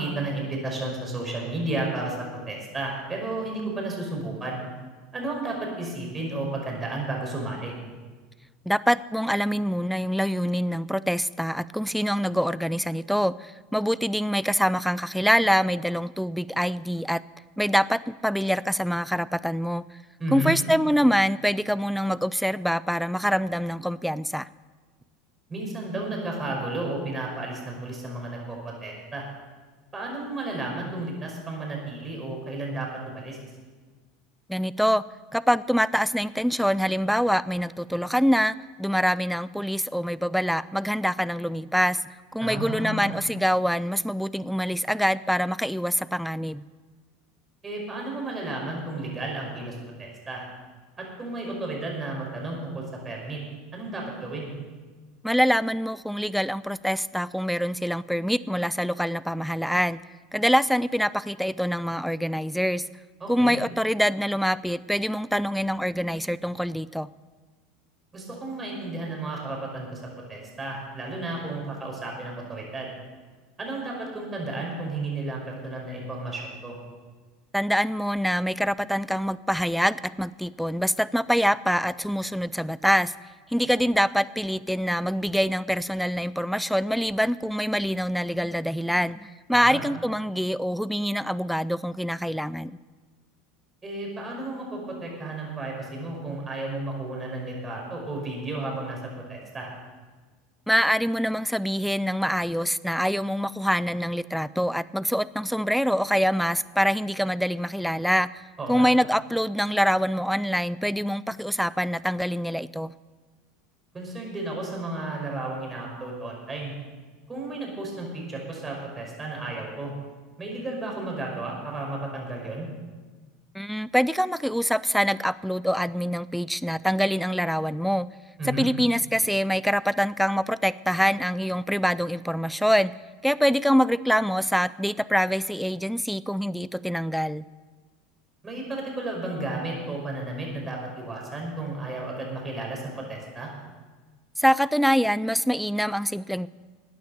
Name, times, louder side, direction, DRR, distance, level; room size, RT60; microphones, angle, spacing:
voice 1, 0.0-4.6 5.1-7.7 20.2-20.5 25.5-29.3 29.9-33.4 42.4-43.2 47.6-50.4 51.0-53.4 53.7-54.5 63.2-63.6 68.1-70.0 70.3-72.9 73.6-76.8 89.5-89.8 93.8-99.0 99.3-99.7 108.6-108.9 113.9-116.8 117.3-119.9 120.4-122.7 128.4-128.7 138.4-143.5, right 2 dB, 20° right, 0 dB, 5.3 m, -33 dB
voice 2, 8.7-17.2 17.6-19.8 20.3-24.5 34.5-35.0 35.3-42.0 42.3-46.6 55.2-60.0 60.3-62.9 63.3-67.1 77.5-83.1 83.5-92.7 100.7-108.4 108.7-112.9 123.5-128.1 128.4-132.9 133.2-137.5 144.4-146.5, equal, ahead, 18 dB, 0.4 m, -25 dB
14.0 x 9.4 x 6.7 m, 1.4 s
hypercardioid pair, 90°, 0 cm